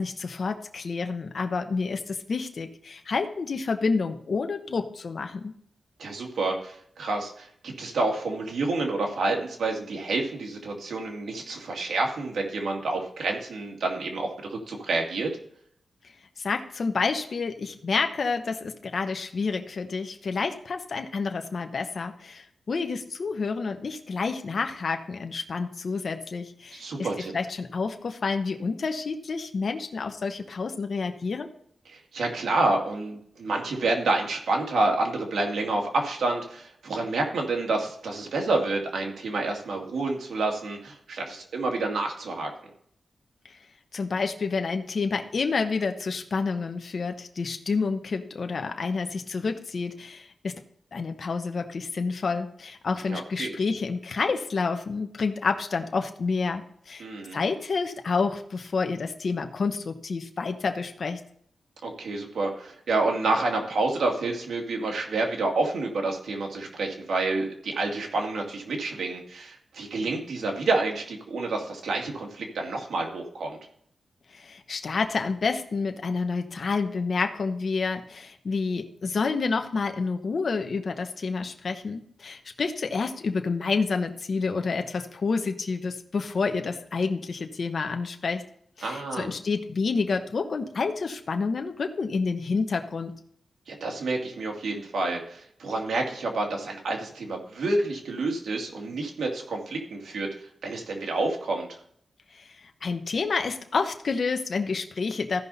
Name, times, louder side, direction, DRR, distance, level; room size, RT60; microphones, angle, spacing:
voice 1, 0.0-5.5 16.4-27.1 27.3-31.5 43.4-43.6 43.9-50.6 50.9-57.0 57.3-61.2 74.3-88.4 88.8-93.2 102.3-105.4, left 4 dB, 55° left, 6 dB, 0.9 m, -29 dB
voice 2, 6.0-15.3 26.7-27.3 31.9-42.5 53.1-53.5 57.0-57.4 61.8-73.6 88.8-89.4 93.7-100.3 100.6-101.7, right 3 dB, 85° right, 1 dB, 2.2 m, -28 dB
14.5 x 5.5 x 4.1 m, 0.65 s
wide cardioid pair, 90°, 0 cm